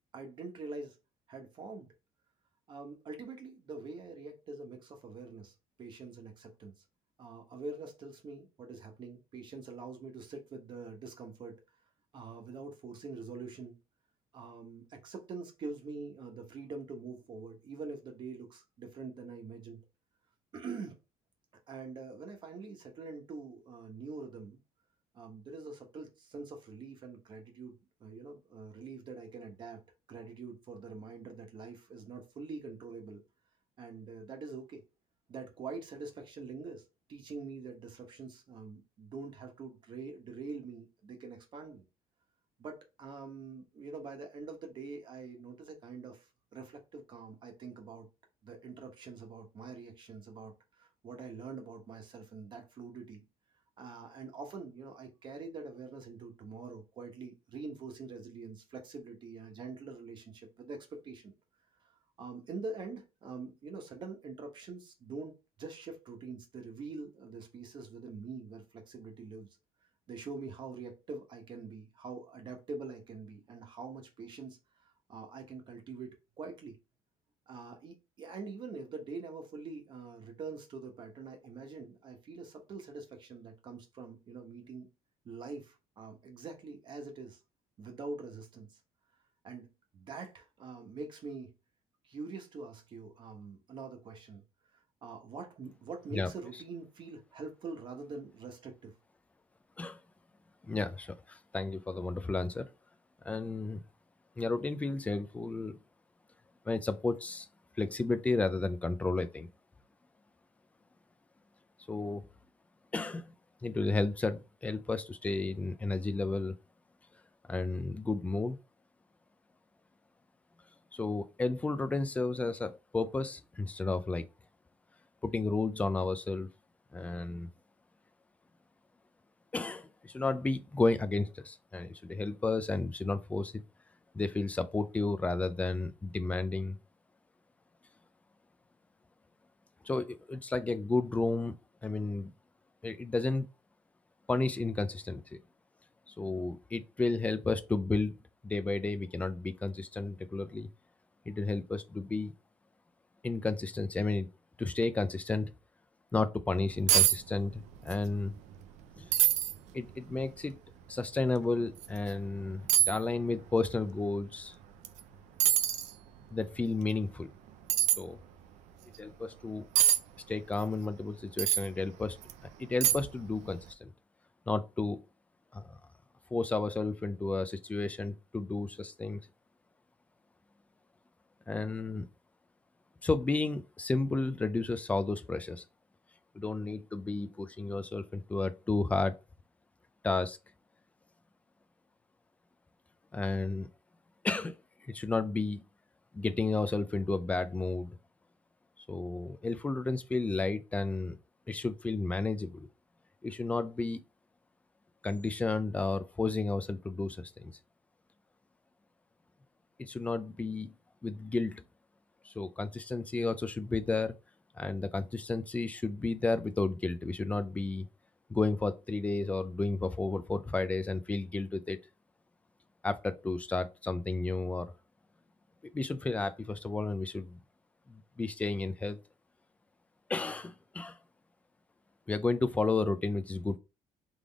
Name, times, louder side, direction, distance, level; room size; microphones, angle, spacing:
voice 1, 0.1-1.0 1.3-1.9 2.7-6.7 7.2-11.6 12.1-13.8 14.3-19.8 20.5-21.0 21.7-24.6 25.1-27.7 28.0-29.8 30.1-33.2 33.8-34.8 35.3-36.8 37.1-41.8 42.6-48.1 48.4-53.2 53.8-61.3 62.2-69.5 70.1-74.6 75.1-76.8 77.5-84.9 85.2-87.4 87.8-88.8 89.4-91.5 92.0-94.4 94.7-98.9, right 4 dB, 45° right, 1.3 m, -45 dB
voice 2, 100.6-102.7 103.2-103.8 104.4-105.8 106.7-107.5 107.8-109.5 111.9-112.2 112.9-113.3 113.6-116.5 117.5-118.6 120.9-124.3 125.2-126.5 126.9-127.5 129.5-133.6 134.1-136.8 139.8-141.5 141.8-142.3 142.8-143.5 144.3-145.4 146.1-148.1 148.4-150.7 151.3-152.3 153.2-154.3 154.6-155.5 156.1-158.3 159.0-159.1 159.7-160.6 160.9-164.6 166.3-167.3 168.0-168.2 169.0-170.0 170.3-172.2 172.6-173.9 174.5-175.0 175.5-175.8 176.3-179.2 181.5-182.1 183.0-185.6 186.3-189.2 190.0-190.4 193.1-193.7 194.2-195.6 196.1-198.0 198.9-201.2 201.5-202.7 203.2-204.0 205.0-207.5 209.8-210.7 211.0-211.6 212.2-214.1 214.6-217.9 218.3-221.8 222.8-224.7 225.7-227.4 227.9-229.0 230.1-231.0 232.1-233.6, left 3 dB, 10° left, 0.4 m, -32 dB
sound 1, 156.5-156.6 156.9-157.2 157.5-158.0 158.4-158.5 159.1-159.5 160.2-160.3 161.8-161.9 162.7-163.0 164.8-165.0 165.4-165.9 167.7-168.0 169.8-170.0 171.4-171.7 172.2-172.3 172.8-173.2 173.5-173.6, right 12 dB, 85° right, 0.5 m, -25 dB
3.8 x 3.4 x 3.5 m
cardioid pair, 145°, 12 cm